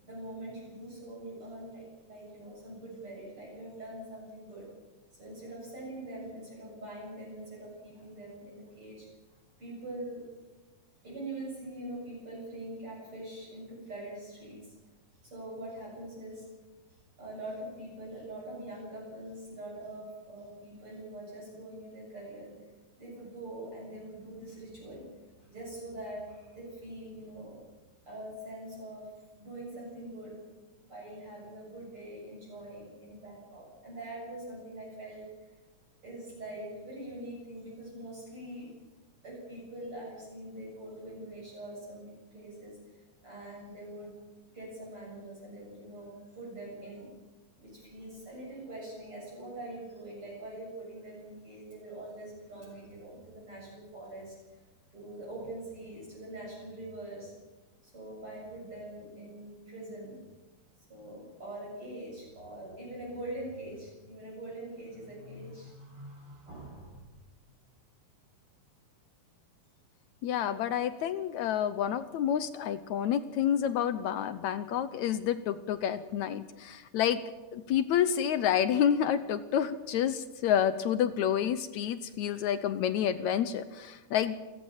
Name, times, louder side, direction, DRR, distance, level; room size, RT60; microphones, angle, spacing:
voice 1, 0.0-4.7 5.2-9.1 9.6-10.3 11.0-14.7 15.2-16.6 17.2-22.5 23.0-25.1 25.4-27.6 28.1-30.4 30.8-35.3 36.0-38.7 39.2-44.2 44.5-47.1 47.6-54.3 54.9-57.3 57.8-60.2 60.8-67.2, right 1 dB, 35° right, -5 dB, 8.1 m, -43 dB
voice 2, 70.2-77.2 77.5-84.3, left 9 dB, 75° left, 13 dB, 1.8 m, -29 dB
28.5 x 14.0 x 7.3 m, 1.2 s
omnidirectional pair, 4.0 m